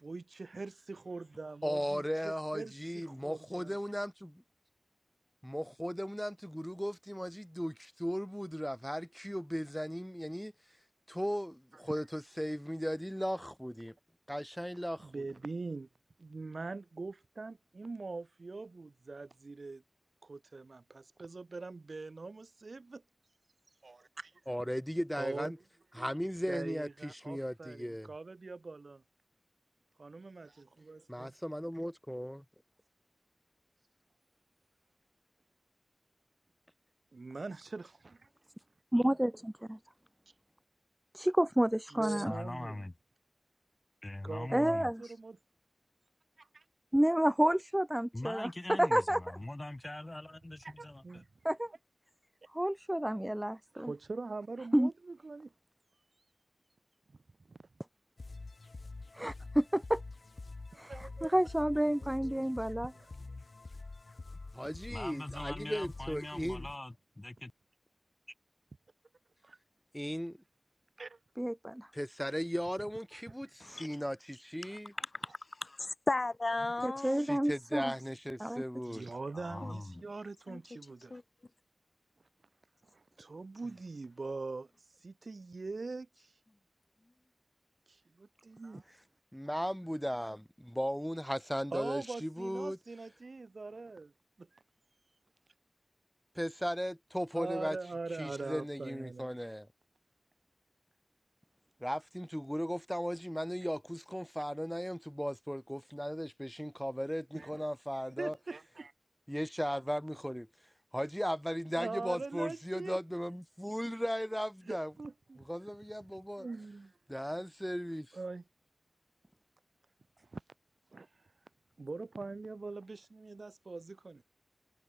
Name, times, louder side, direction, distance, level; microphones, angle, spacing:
voice 1, 0.0-3.8 15.0-15.9 16.2-19.8 20.2-23.0 23.8-24.6 25.2-25.5 26.0-26.1 26.5-29.0 30.0-31.3 37.1-38.3 41.9-42.9 44.2-45.4 46.4-46.6 50.6-51.3 53.7-55.5 57.4-57.7 60.9-61.3 62.0-63.2 69.4-69.6 71.0-71.2 75.3-75.4 78.8-81.2 82.8-84.7 85.0-86.3 87.9-88.9 91.7-94.1 94.4-94.6 97.4-99.3 107.3-107.6 108.2-108.9 111.8-113.0 114.7-115.5 116.4-117.0 118.1-118.4 120.2-120.4 120.9-121.1 121.8-124.2, right 3 dB, 85° right, 6.1 m, -43 dB
voice 2, 1.6-4.4 5.4-10.5 11.1-13.9 14.3-15.1 24.5-25.6 25.9-28.1 31.1-32.4 64.5-66.7 69.9-70.4 71.9-74.9 77.2-79.1 89.3-92.8 96.3-97.8 98.2-99.7 101.8-108.3 109.3-110.5 110.9-114.9 115.5-116.5 117.1-118.1, equal, 5° left, 4.4 m, -37 dB
voice 3, 38.9-39.8 41.1-42.3 44.5-45.0 46.9-48.5 48.8-49.2 51.4-51.7 52.5-53.9 54.7-54.9 59.1-60.0 60.8-62.9 71.4-71.9 76.8-77.9 78.4-78.6, right 1 dB, 10° right, 1.2 m, -30 dB
voice 4, 42.0-42.9 44.0-45.1 48.1-51.2 64.9-67.5 79.1-80.0 86.5-86.6 87.0-87.1, left 1 dB, 30° left, 3.8 m, -43 dB
sound 1, 58.2-66.8, left 3 dB, 70° left, 4.2 m, -47 dB
voice 5, 75.6-77.3 79.6-79.7 80.5-80.6 81.1-81.2, left 2 dB, 55° left, 1.4 m, -35 dB
wide cardioid pair, 55°, 0 cm